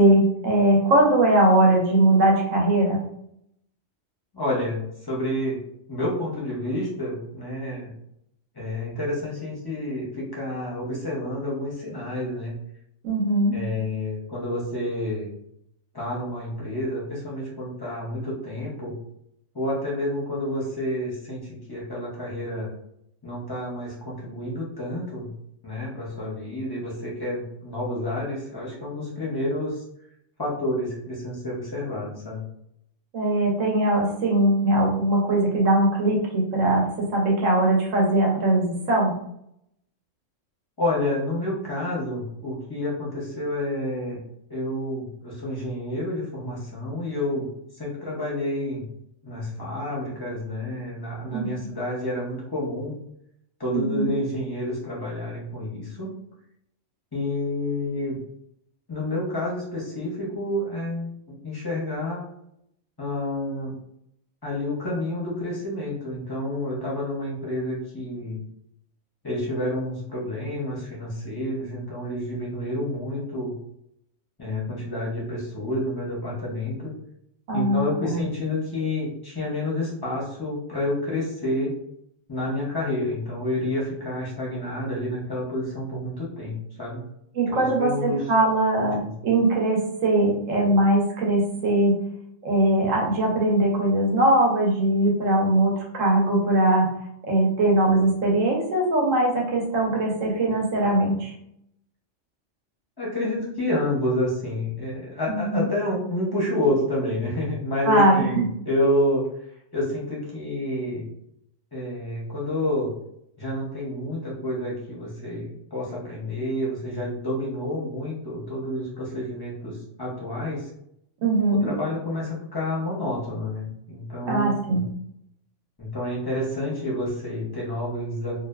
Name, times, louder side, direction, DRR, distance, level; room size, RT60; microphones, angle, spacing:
voice 1, 0.0-3.0 13.0-13.6 33.1-39.1 51.3-51.7 53.7-54.1 77.5-78.2 87.3-92.0 92.4-96.9 97.3-101.3 105.3-105.6 107.8-108.4 121.2-121.7 124.3-124.8, right 1 dB, 85° right, -2 dB, 1.1 m, -21 dB
voice 2, 4.3-5.6 5.9-7.9 8.6-12.5 13.5-15.3 15.9-19.0 19.5-21.4 21.7-22.7 23.2-25.3 25.6-29.7 30.4-32.4 40.8-44.2 44.5-47.5 47.7-48.8 49.2-52.9 53.6-56.1 57.1-58.2 58.9-61.1 61.4-62.2 63.0-63.7 64.4-68.4 69.2-73.5 74.4-76.9 77.5-81.7 82.3-87.0 87.5-88.2 89.0-89.1 103.0-109.2 109.7-111.1 111.7-112.9 113.4-120.7 121.6-124.8 125.8-128.4, left 1 dB, 30° left, -5 dB, 0.5 m, -29 dB
2.6 x 2.3 x 2.2 m, 0.74 s
omnidirectional pair, 1.3 m